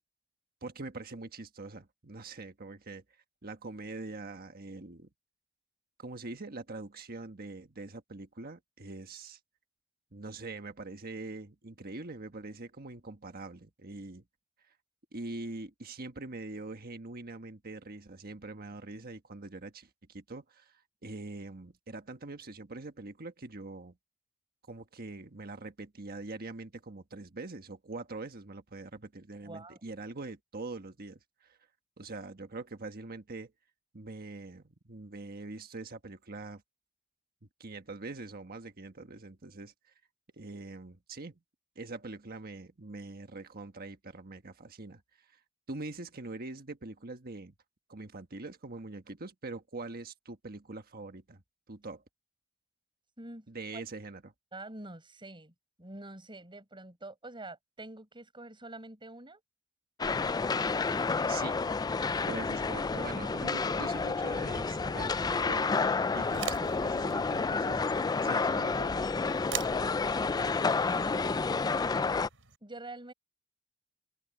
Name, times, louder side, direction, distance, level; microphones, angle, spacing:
voice 1, 0.6-3.0 3.4-5.1 6.0-9.4 10.1-14.2 15.1-24.0 24.7-31.6 32.0-33.5 33.9-36.6 37.6-39.7 40.4-41.4 41.7-45.0 45.3-45.4 45.7-47.5 47.9-51.4 51.7-52.0 53.5-54.3 61.3-61.6 62.2-65.1 65.4-67.8 68.2-69.0, right 3 dB, 45° right, 1.4 m, -43 dB
voice 2, 29.4-29.8 53.2-53.5 54.5-55.5 55.8-59.4 71.1-71.7 72.6-73.1, right 2 dB, 20° right, 7.4 m, -46 dB
Skatepark snippet, 60.0-72.3, left 4 dB, 20° left, 0.3 m, -30 dB
sound 1, 66.2-72.6, right 8 dB, 60° right, 7.5 m, -44 dB
head